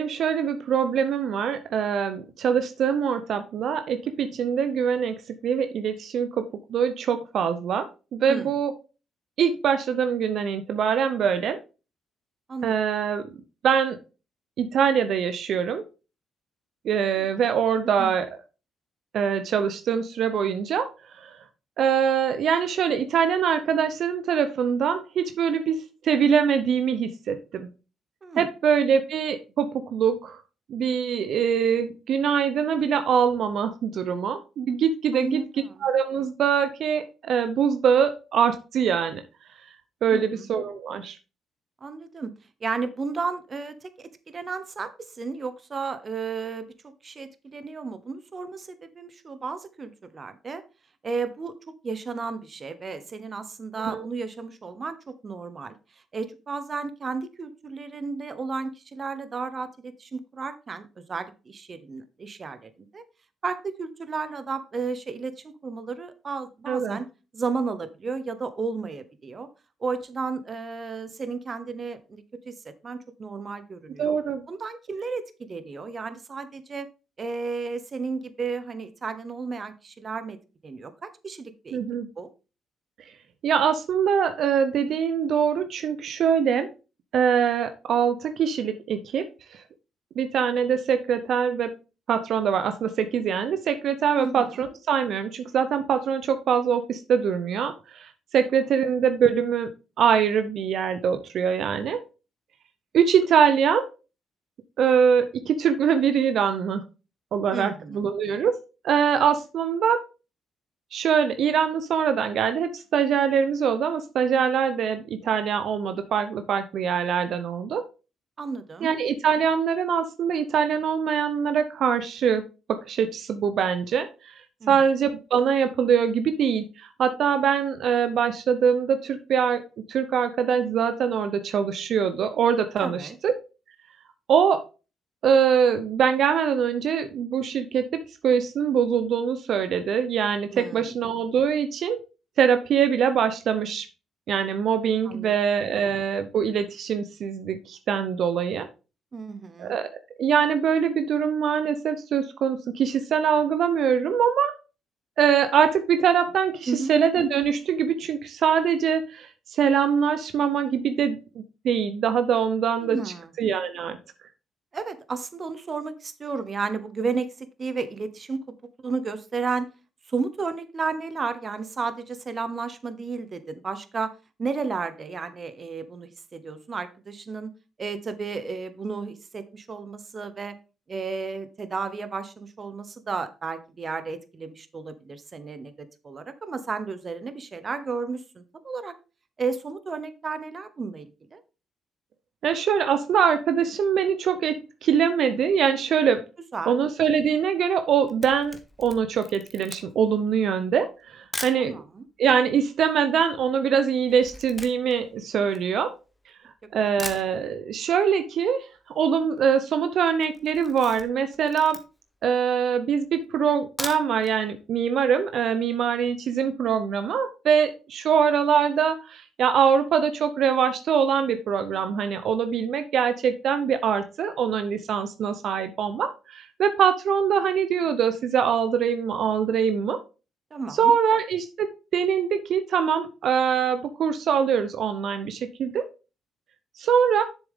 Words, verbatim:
Benim şöyle bir problemim var. Eee, çalıştığım ortamda ekip içinde güven eksikliği ve iletişim kopukluğu çok fazla ve Hımm, bu ilk başladığım günden itibaren böyle. anladım. Eee, ben İtalya'da yaşıyorum, eee, ve Hı orada, hı. eee, çalıştığım süre boyunca, eee, yani, şöyle, İtalyan arkadaşlarım tarafından hiç böyle bir sevilemediğimi hissettim. Hımm. Hep böyle bir kopukluk, bir, eee, günaydını bile almama durumu. Bir gitgide, gitgide Anladım. aramızdaki, eee, buzdağı arttı yani. Hı Böyle bir hı. sorun var. Anladım. Yani, bundan, eee, tek etkilenen sen misin yoksa, eee, birçok kişi etkileniyor mu? Bunu sorma sebebim şu: Bazı kültürlerde, eee, bu çok yaşanan bir şey ve senin Hı aslında hı. bunu yaşamış olman çok normal. Eee, çünkü bazen kendi kültürlerinde olan kişilerle daha rahat iletişim kurarken özellikle iş yerin iş yerlerinde farklı kültürlerle adap eee, şey, iletişim kurmaları baz Evet. bazen zaman alabiliyor ya da olmayabiliyor. O açıdan, eee, senin kendini kötü hissetmen çok normal görünüyor. Doğru. Bundan kimler etkileniyor? Yani sadece, eee, senin gibi, hani, İtalyan olmayan kişiler mi etkileniyor? Kaç kişilik bir Hı ekip hı. bu? Ya, aslında, eee, dediğin doğru çünkü şöyle, eee, altı kişilik ekip, bir tane de sekreter ve patron da var. Aslında sekiz yani. Sekreter Hı ve hı. patronu saymıyorum çünkü zaten patron çok fazla ofiste durmuyor. Sekreterin de bölümü ayrı bir yerde oturuyor yani. Üç İtalyan, eee, iki Türk ve bir İranlı Hı olarak hı. bulunuyoruz. Eee, aslında Şöyle, İranlı sonradan geldi. Hep stajyerlerimiz oldu ama stajyerler de hep İtalyan olmadı. Farklı farklı yerlerden oldu. Anladım. Yani İtalyanların aslında İtalyan olmayanlara karşı bakış açısı bu bence. Hı hı. Sadece bana yapılıyor gibi değil. Hatta ben, eee, başladığımda Türk bir ar Türk arkadaş zaten orada çalışıyordu. Orada Evet. tanıştık. O, ııı, ben gelmeden önce bu şirkette psikolojisinin bozulduğunu söyledi. Yani tek Hımm. başına olduğu için terapiye bile başlamış. Yani mobbing ve, Anladım. eee, bu iletişimsizlikten dolayı. Hı hı. Eee, yani böyle bir durum maalesef söz konusu. Kişisel algılamıyorum ama, eee, artık bir taraftan Hı hı. kişisele de dönüştü gibi çünkü sadece selamlaşmama gibi de değil. Daha da ondan da Hımm. çıktı yani artık. Evet, aslında onu sormak istiyorum. Yani, bu güven eksikliği ve iletişim kopukluğunu gösteren somut örnekler neler? Yani, sadece selamlaşma değil dedin. Başka nerelerde, yani, eee, bunu hissediyorsun? Arkadaşının, eee, tabii, eee, bunu hissetmiş olması ve, eee, tedaviye başlamış olması da belki bir yerde etkilemiş de olabilir seni negatif olarak ama sen de üzerine bir şeyler görmüşsün. Tam olarak, eee, somut örnekler neler bununla ilgili? Ya, şöyle, aslında arkadaşım beni çok etkilemedi. Yani, şöyle, Güzel, onun söylediğine göre o ben onu çok etkilemişim olumlu yönde. Hani, tamam. yani, istemeden onu biraz iyileştirdiğimi söylüyor. Çok güzel. Eee, şöyle ki, olum eee, somut örnekleri var. Mesela, eee, biz bir program var, yani mimarım, eee, mimari çizim programı ve şu aralarda ya, Avrupa'da çok revaçta olan bir program. Hani, onu bilmek gerçekten bir artı, onun lisansına sahip olmak ve patron da, hani, diyordu, "Size aldırayım mı, aldırayım mı?" Tamam. Sonra, işte, denildi ki, "Tamam, eee, bu kursu alıyoruz online bir şekilde." Sonra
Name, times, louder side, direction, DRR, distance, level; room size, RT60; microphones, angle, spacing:
voice 1, 0.0-8.7 9.4-11.6 12.6-13.3 13.6-14.0 14.6-15.8 16.8-18.3 19.1-20.9 21.2-21.4 21.8-27.7 28.4-30.4 30.7-35.4 35.8-39.2 40.0-41.2 53.9-54.0 66.7-67.0 74.0-74.4 81.7-82.1 83.4-86.7 87.1-89.6 90.2-91.7 92.1-99.7 100.0-102.0 102.9-103.9 104.8-106.8 107.3-108.6 108.8-110.0 110.9-117.8 118.8-122.4 122.7-124.3 124.7-129.6 129.9-133.3 134.3-134.6 135.2-142.0 142.4-143.9 144.3-148.7 149.6-149.9 150.2-154.5 155.2-161.2 161.6-163.0 163.4-164.0 192.4-196.2 196.7-201.8 202.2-205.9 206.7-208.7 209.0-211.8 212.2-230.0 230.8-235.8 236.8-237.2, right 7 dB, 70° right, 9 dB, 0.7 m, -23 dB
voice 2, 17.2-17.5 18.0-18.1 28.2-28.5 35.1-35.8 40.1-40.5 41.8-42.3 42.6-50.6 51.0-51.5 51.8-55.7 56.1-63.0 63.4-67.1 67.3-69.5 69.8-74.1 74.5-76.9 77.2-80.4 80.6-81.8 82.2-82.3 94.2-94.7 107.5-108.0 118.4-118.9 124.6-124.8 132.8-133.2 140.5-141.0 145.0-145.6 149.1-149.7 156.7-156.9 162.8-163.3 164.7-169.7 170.1-174.1 174.4-177.5 177.8-180.6 180.9-189.0 189.4-191.4 196.5-196.8 201.6-202.0 207.0-207.1 230.5-230.9, right 4 dB, 40° right, 13 dB, 1.0 m, -33 dB
Camera, 198.0-201.7 202.4-202.5 202.6-206.3 206.7-206.8 207.0-207.8 208.1-208.2 208.5-208.6 208.8-209.2 209.5-209.8 210.1-212.2 212.7-212.8 213.6-214.4 214.7-214.8 215.2-215.3, left 1 dB, 10° left, 1.2 m, -39 dB
7.2 x 6.9 x 3.6 m, 0.31 s
cardioid pair, 90°, 0 cm